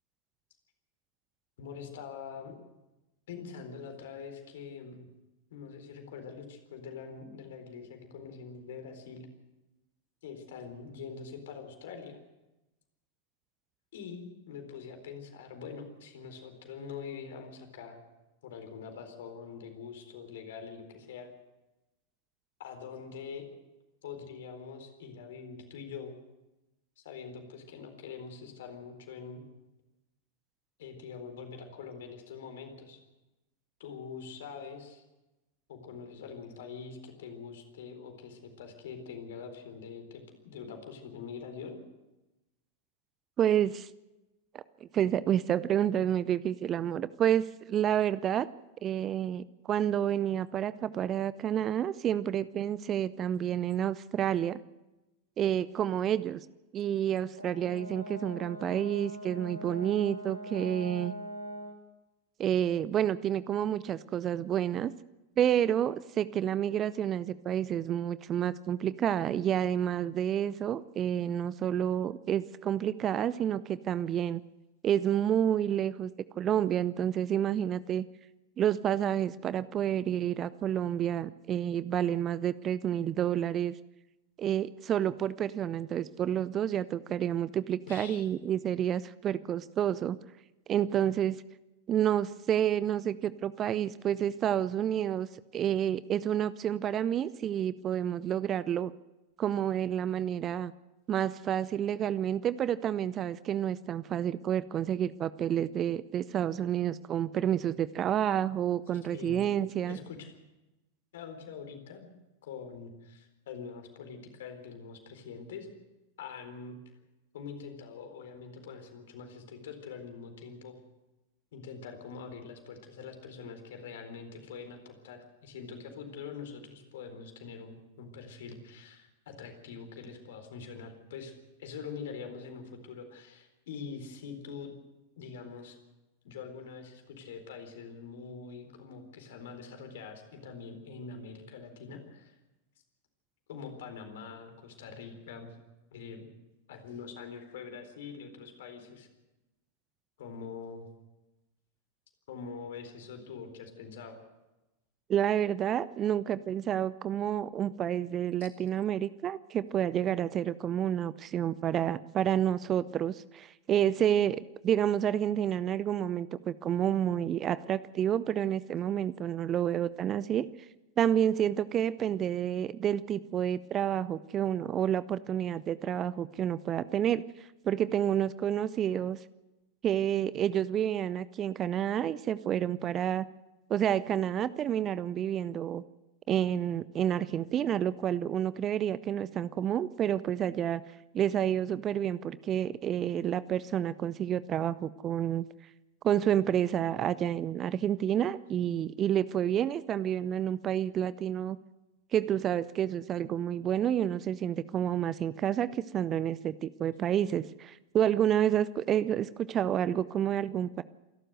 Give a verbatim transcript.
Amor, estaba pensando la otra vez que, mm, no sé si recuerdas los chicos de la, de la iglesia que conocimos de Brasil, que están yéndose para Australia. Y me puse a pensar, bueno, si nosotros no viviéramos acá por alguna razón de gustos legales, lo que sea, ¿a dónde podríamos ir a vivir tú y yo, sabiendo pues que no queremos estar mucho en, eh, digamos, volver a Colombia en estos momentos? ¿Tú sabes o conoces algún país que te guste o que sepas que tenga la opción de, de- de una posible migración? Pues, pues esta pregunta es muy difícil, amor. Pues la verdad, eh, cuando venía para acá, para Canadá, siempre pensé también en Australia, eh, como ellos. Y Australia dicen que es un gran país, que es muy bonito, que, eh, bueno, tiene como muchas cosas buenas, pero sé que la migración a ese país es mucho más complicada y además de eso, eh, no solo es complicada, sino que también es muy lejos de Colombia. Entonces, imagínate, los pasajes para poder ir a Colombia eh, valen más de tres mil dólares eh, solo por persona. Entonces, por los dos ya tocaría multiplicar y, y sería súper costoso. Entonces, no sé, no sé qué otro país, pues Estados Unidos eh, es una opción para mí si podemos lograrlo como de la manera más fácil legalmente, pero también sabes que no es tan fácil poder conseguir papeles de, de Estados Unidos con permisos de trabajo, con Sí, he residencia. escuchado que ahorita con las nuevas políticas de los nuevos presidentes han como intentado obviamente ponerse mucho más estrictos, pero al mismo tiempo intentar como abrir las puertas a las personas que realmente pueden aportar. Y siento que a futuro nosotros podemos tener un, un perfil atractivo que les pueda funcionar. Pues eso lo miraríamos en un futuro. Y si tú, digamos, yo alguna vez escuché de países muy como que están más desarrolladas y también en América Latina, como Panamá, Costa Rica, eh, hace unos años fue Brasil y otros países. ¿Cómo, cómo ves eso tú? ¿Qué has pensado? La verdad, nunca he pensado como un país de Latinoamérica que pueda llegar a ser como una opción para, para nosotros. Ese, digamos, Argentina en algún momento fue como muy atractivo, pero en este momento no lo veo tan así. También siento que depende de- del tipo de trabajo que uno o la oportunidad de trabajo que uno pueda tener, porque tengo unos conocidos que ellos vivían aquí en Canadá y se fueron para, o sea, de Canadá terminaron viviendo en, en Argentina, lo cual uno creería que no es tan común, pero pues allá les ha ido súper bien porque eh, la persona consiguió trabajo con, con su empresa allá en Argentina y, y le fue bien, y están viviendo en un país latino que tú sabes que eso es algo muy bueno y uno se siente como más en casa que estando en este tipo de países. ¿Tú alguna vez has escu- eh, escuchado algo como de algún país?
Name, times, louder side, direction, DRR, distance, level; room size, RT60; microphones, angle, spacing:
voice 1, 1.6-2.6 3.3-5.1 5.5-9.3 10.2-12.2 13.9-18.0 18.4-21.3 22.6-23.5 24.0-26.1 27.0-29.5 30.8-33.0 33.8-35.0 35.7-41.8 87.9-88.3 109.1-109.5 109.9-110.3 111.1-112.1 112.4-115.7 116.2-116.8 117.3-120.8 121.5-131.3 131.6-134.7 135.2-135.8 136.2-142.4 143.5-145.6 145.9-146.3 146.7-149.1 150.2-150.9 152.3-154.2, left 6 dB, 60° left, 6 dB, 4.1 m, -44 dB
voice 2, 43.4-43.9 44.5-48.5 48.8-54.6 55.4-56.4 56.7-61.1 62.4-64.9 65.4-74.4 74.8-76.1 76.4-78.1 78.6-83.7 84.4-90.2 90.7-91.4 91.9-95.3 95.5-98.9 99.4-100.7 101.1-110.0 155.1-170.5 171.0-179.2 179.8-183.3 183.7-185.8 186.3-190.8 191.1-195.5 196.0-201.6 202.1-210.8, right 10 dB, 30° right, 18 dB, 0.6 m, -29 dB
Brass instrument, 57.3-61.8, right 1 dB, 85° right, 3.1 m, -42 dB
27.5 x 12.5 x 7.9 m, 1.0 s
figure-of-eight pair, 90°, 0 cm